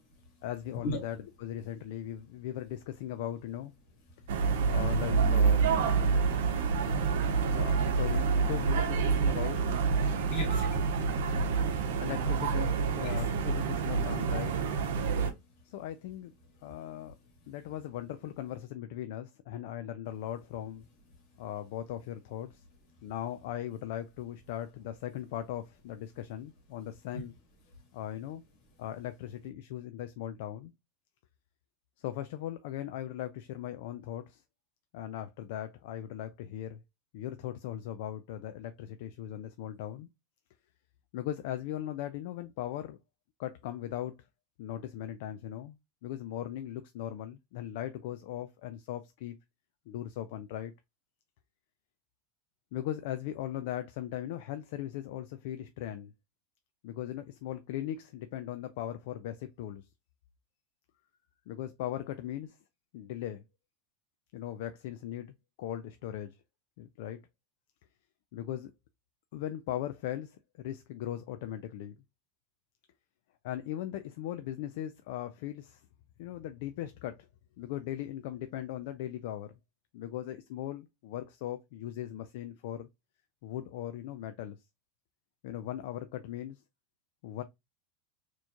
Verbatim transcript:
as we all know that, because recently we, we were discussing about, you know uh, like uh, uh, sorry, because we were discussing about electricity, uh, education or something, right? So I think uh, that was a wonderful conversation between us, and I learned a lot from uh, both of your thoughts. Now I would like to start the second part of the discussion on the same, uh, you know, uh, electricity issues in the small town. So first of all, again, I would like to share my own thoughts, and after that, I would like to hear your thoughts also about uh, the electricity issues on the small town. Because as we all know that, you know, when power cut come without notice many times, you know, because morning looks normal, then light goes off and shops keep doors open, right? Because as we all know that sometimes, you know, health services also feel strained, because you know small clinics depend on the power for basic tools, because power cut means delay, you know, vaccines need cold storage, right? Because when power fails, risk grows automatically, and even the small businesses uh, feels, you know, the deepest cut, because daily income depend on the daily power, because a small workshop uses machine for wood or, you know, metals. You know, one hour cut means one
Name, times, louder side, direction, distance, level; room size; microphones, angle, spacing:
voice 1, 0.4-3.7 4.7-5.7 7.5-9.8 12.0-14.6 15.6-16.3 16.6-17.2 17.5-20.9 21.4-22.6 23.0-27.3 27.9-28.4 28.8-30.7 32.0-34.4 34.9-36.8 37.1-40.1 41.1-43.0 43.4-44.2 44.6-45.8 46.0-49.4 49.9-50.7 52.7-56.1 56.8-59.8 61.5-62.6 62.9-63.4 64.3-65.3 65.6-66.4 66.8-67.2 68.3-68.7 69.3-72.0 73.4-75.8 76.2-77.3 77.6-79.5 79.9-82.9 83.4-84.6 85.4-86.6 87.2-87.4, left 12 dB, 65° left, 0.4 m, -39 dB
voice 2, 4.2-4.7 10.3-11.2 13.0-13.3 15.4-15.6 21.3-21.4 23.0-23.1 27.1-27.2, equal, 45° left, 1.8 m, -41 dB
sound 1, 4.3-15.3, right 5 dB, 80° right, 0.8 m, -27 dB
4.3 x 3.0 x 2.3 m
supercardioid pair, 150°, 0 cm